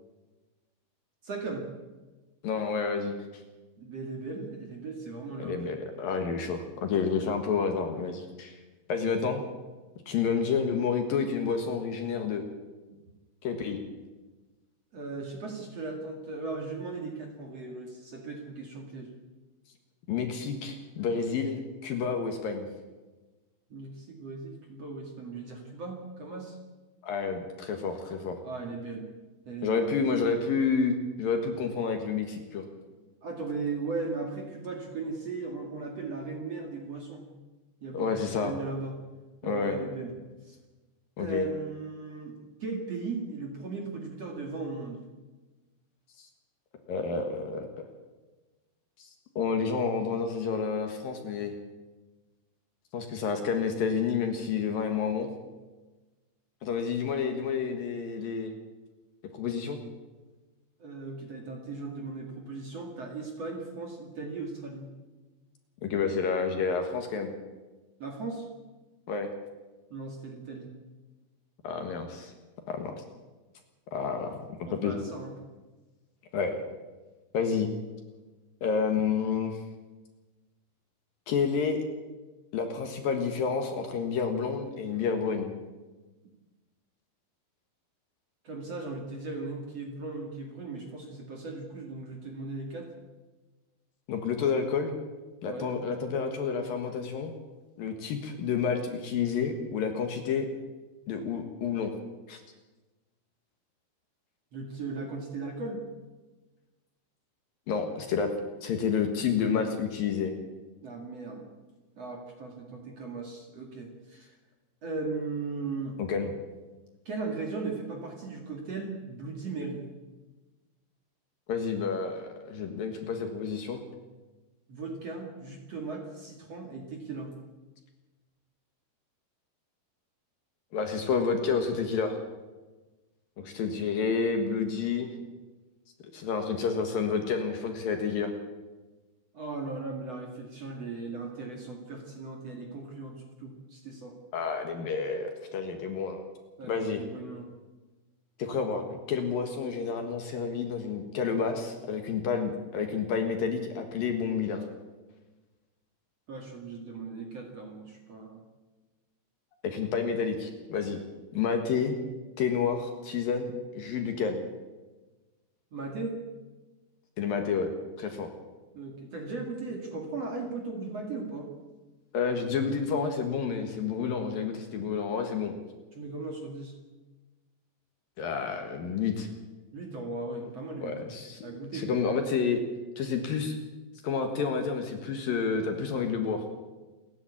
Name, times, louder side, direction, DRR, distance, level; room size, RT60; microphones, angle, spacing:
voice 1, 1.2-1.7 3.8-5.6 12.9-13.0 14.9-19.1 23.7-26.6 28.4-29.1 29.4-29.9 33.2-37.3 37.8-38.9 39.4-40.2 40.4-40.6 41.2-45.0 60.8-64.9 68.0-68.5 69.9-70.7 74.7-75.3 88.4-92.9 95.4-95.7 104.5-105.8 110.8-111.5 112.0-114.4 114.8-116.0 117.0-119.8 124.7-127.3 139.3-144.1 146.6-147.4 156.3-158.4 165.7-166.2 168.7-171.5 175.9-176.7 179.7-181.1 181.4-182.0, right 3 dB, 45° right, 2 dB, 2.6 m, -37 dB
voice 2, 2.4-3.2 5.4-8.6 8.9-9.4 10.1-12.4 13.4-13.8 20.1-22.7 27.0-28.4 29.6-32.7 37.9-38.5 39.4-39.8 41.2-41.4 46.2-46.3 46.9-47.9 49.0-49.1 49.4-51.5 52.9-55.3 56.6-58.5 59.3-59.8 65.8-67.3 69.1-69.3 71.6-72.3 72.7-73.0 73.9-74.9 76.3-76.6 77.3-77.7 78.6-79.6 81.3-81.8 82.5-85.5 94.1-95.0 95.4-97.3 97.8-100.5 101.1-101.9 102.3-102.4 107.7-108.3 108.6-110.3 116.0-116.3 121.5-123.8 130.7-132.2 133.4-135.1 136.1-138.3 144.3-146.2 146.7-147.0 148.4-154.6 159.6-161.0 161.3-162.0 162.4-164.4 167.2-167.7 168.0-168.3 172.1-175.5 178.2-179.3 180.8-181.5 181.7-182.6 183.0-183.5 184.0-186.4, left 5 dB, 60° left, 5 dB, 2.9 m, -29 dB
29.0 x 10.5 x 8.6 m, 1.2 s
omnidirectional pair, 5.1 m